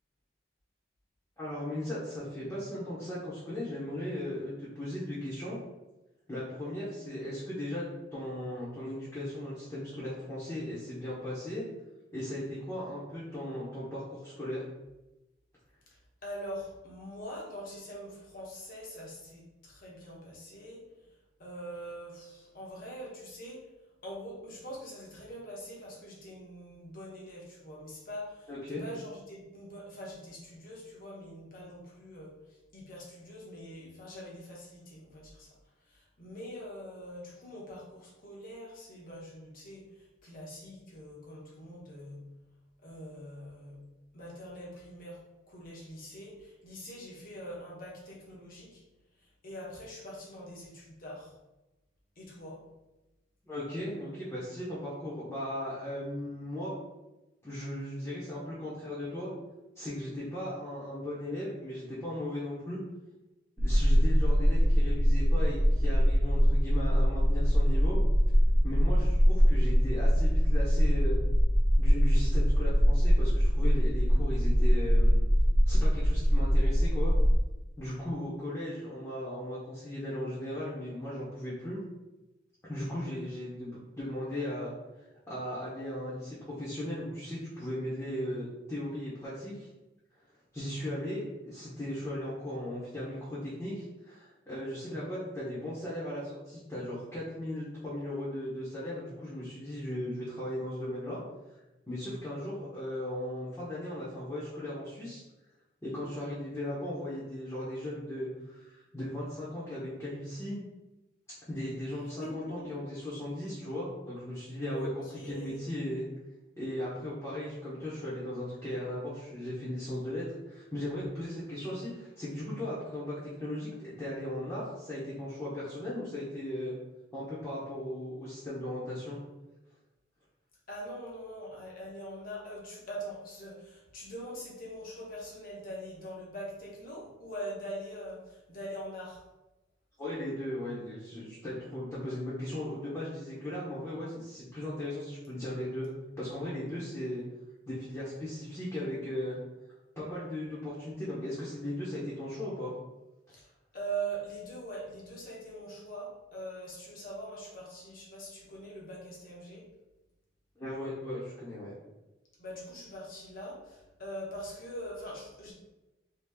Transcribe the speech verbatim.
Alors, Mélissa, ça fait pas si longtemps que ça qu'on se connaît. J'aimerais euh, te poser deux questions. La première, c'est est-ce que déjà ton, ton éducation dans le système scolaire français, elle s'est bien passée? Et ça a été quoi un peu ton, ton parcours scolaire? Alors, moi, dans le système français, ça s'est très bien passé. Euh, pff, en vrai, tu sais, en gros, je pense que ça s'est très bien passé parce que j'étais une bonne élève, tu vois. Mais c'est pas, c'est Ok. pas genre j'étais une bonne, enfin j'étais studieuse, tu vois, mais pas non plus euh, hyper studieuse, mais enfin j'avais des facilités, on va dire ça. Mais euh, du coup, mon parcours scolaire, c'est, bah, je, tu sais, classique, euh, comme tout le monde. euh, euh, Maternelle, primaire, collège, lycée. Lycée, j'ai fait euh, un bac technologique et après je suis partie dans des études d'art. Et toi? Ok, ok, bah c'est ton parcours. Bah euh, moi, je, je dirais que c'est un peu le contraire de toi. C'est que j'étais pas un, un bon élève, mais j'étais pas un mauvais non plus. J'étais le genre d'élève qui révisait pas et qui arrivait entre guillemets à, à maintenir son niveau. Mais moi, je trouve que j'ai été assez vite lassé euh, du, du système scolaire français parce que je trouvais les, les cours, ils étaient. Euh, c'est pas quelque chose qui m'intéressait, quoi. Du coup, au collège, on m'a on m'a conseillé d'aller en général, mais moi, j'en pouvais plus. Du coup, j'ai j'ai de- demandé à, à aller à un lycée professionnel où tu sais, tu pouvais mêler euh, théorie et pratique. J'y suis allé. C'était, je suis allé en quoi? En filière microtechnique. Euh, je sais que là-bas, tu as des bons salaires à la sortie. Tu as genre quatre mille, trois mille euros de, de salaire. Du coup, je me suis dit, je, je vais travailler dans ce domaine-là. Mais sauf qu'un jour, euh, en fin d'année, on a fait un voyage scolaire en Suisse. Et quand je suis arrivé là-bas, on voyait des, genre des jeunes de, de vingt-cinq ans qui avaient une calvitie, des, des gens de cinquante ans qui en faisaient soixante-dix, tu vois. Donc je me suis dit, ah ouais, Ok. compliqué le métier. Et, et après, pareil, comme toi, je suis allé dans un truc qui n'a rien à voir. je- J'ai fait une licence de lettres. Mais j'aimerais te poser cette question aussi. C'est que du coup, toi, après ton bac technologique, t'es t'es allé en art. Ça a été ton choix personnel ou ça a été euh, un peu par rapport au, au système d'orientation? Ah non, non, non, elle elle est en art. Euh, tu, attends, ce- tu demandes c'était mon choix personnel d'aller dans le bac techno ou euh, d'aller euh, d'aller en art? Ouais, les deux, ouais. les- je- je- T'as trou- t'as posé une bonne question. De base, je disais que l'art, mais en vrai, ouais, c'est c'est plus intéressant si je peux te dire les deux. Parce qu'en vrai, les deux, c'est des filières spécifiques avec euh, pas mal de- d'opportunités. Donc, est-ce que c'est les deux, ça a été ton choix ou pas? Euh, les deux, ouais, les deux, ça a été mon choix. Euh, si tu veux savoir, moi je suis partie, je sais pas si tu connais le bac S T M G. Ah ouais, ouais, je connais, ouais. Bah du coup, je suis partie là euh, parce que, enfin,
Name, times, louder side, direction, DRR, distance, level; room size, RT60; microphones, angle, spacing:
voice 1, 1.4-5.6 6.3-7.8 8.1-11.6 12.1-14.6 28.5-28.9 53.4-56.7 57.4-59.3 59.7-62.8 63.6-68.0 68.6-71.2 71.8-75.2 75.7-77.1 77.8-81.8 82.6-84.7 85.3-89.7 90.5-101.2 101.9-105.2 105.8-110.6 111.5-116.1 116.6-126.7 127.1-129.2 140.0-145.9 146.2-147.2 147.7-149.4 150.0-152.7 160.6-161.7, left 1 dB, 15° left, -8 dB, 0.9 m, -37 dB
voice 2, 16.2-20.8 21.4-23.6 24.0-32.3 32.7-35.5 35.9-39.9 40.2-42.2 42.8-43.8 44.1-45.2 45.5-48.8 49.4-51.3 52.2-52.6 112.2-112.7 114.7-115.6 130.7-139.2 153.3-153.5 153.7-159.7 162.4-165.5, right 1 dB, 50° left, -3 dB, 0.9 m, -43 dB
sound 1, 63.6-77.4, equal, 40° right, 0.6 m, -23 dB
2.8 x 2.7 x 3.5 m, 1.0 s
head